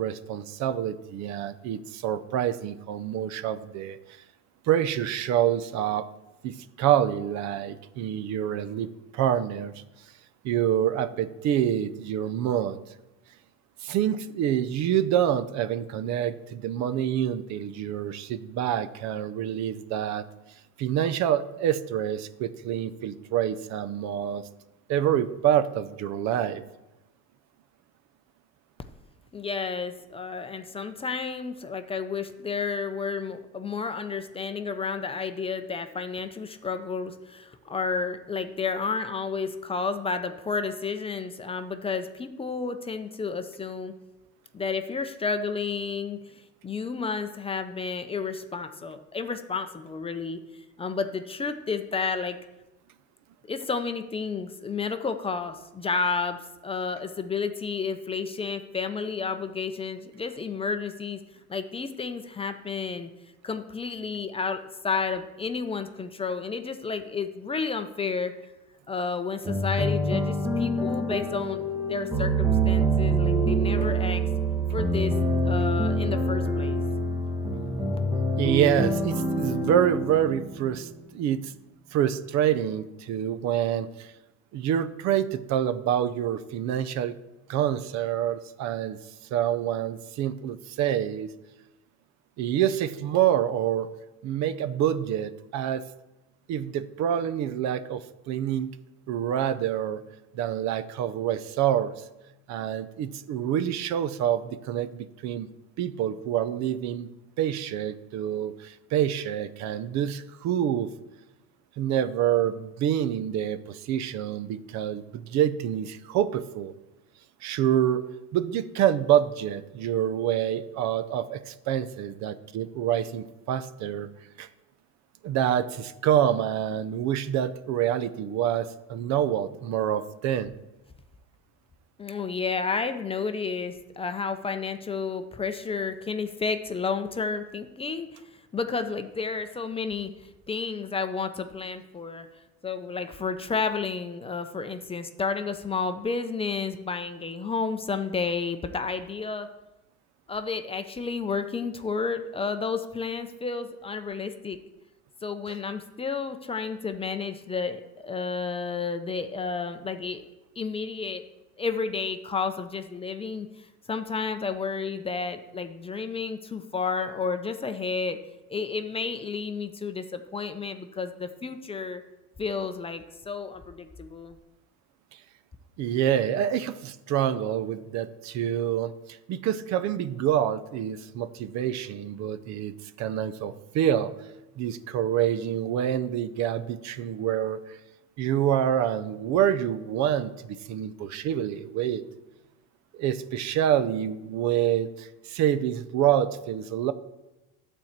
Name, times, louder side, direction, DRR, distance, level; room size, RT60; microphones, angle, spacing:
voice 1, 0.0-4.0 4.7-6.1 6.4-9.7 10.4-12.8 13.8-20.2 20.8-24.4 24.9-26.6 78.4-81.5 81.9-84.1 84.5-87.1 87.5-89.0 89.3-91.3 92.4-93.9 94.2-95.8 96.5-98.7 99.1-100.0 100.3-101.9 102.5-105.5 105.8-107.1 107.4-110.9 111.8-116.7 117.4-124.1 124.4-124.5 125.2-130.5 175.8-182.7 183.0-184.1 184.6-187.8 188.2-192.0 192.9-196.9, right 10 dB, 55° right, 14 dB, 0.6 m, -27 dB
voice 2, 29.3-43.9 44.5-46.2 46.6-50.4 50.8-52.4 53.5-61.2 61.5-63.1 63.4-68.5 68.9-74.2 74.7-75.1 75.4-76.8 132.0-140.1 140.5-142.3 142.6-149.5 150.3-154.6 155.2-160.2 160.6-161.2 161.6-163.5 163.9-168.2 168.5-172.0 172.4-174.4, left 5 dB, 15° left, 8 dB, 0.6 m, -31 dB
sound 1, 69.5-81.2, right 2 dB, 10° right, 1.3 m, -26 dB
11.5 x 4.5 x 7.3 m, 0.99 s
cardioid pair, 125°, 34 cm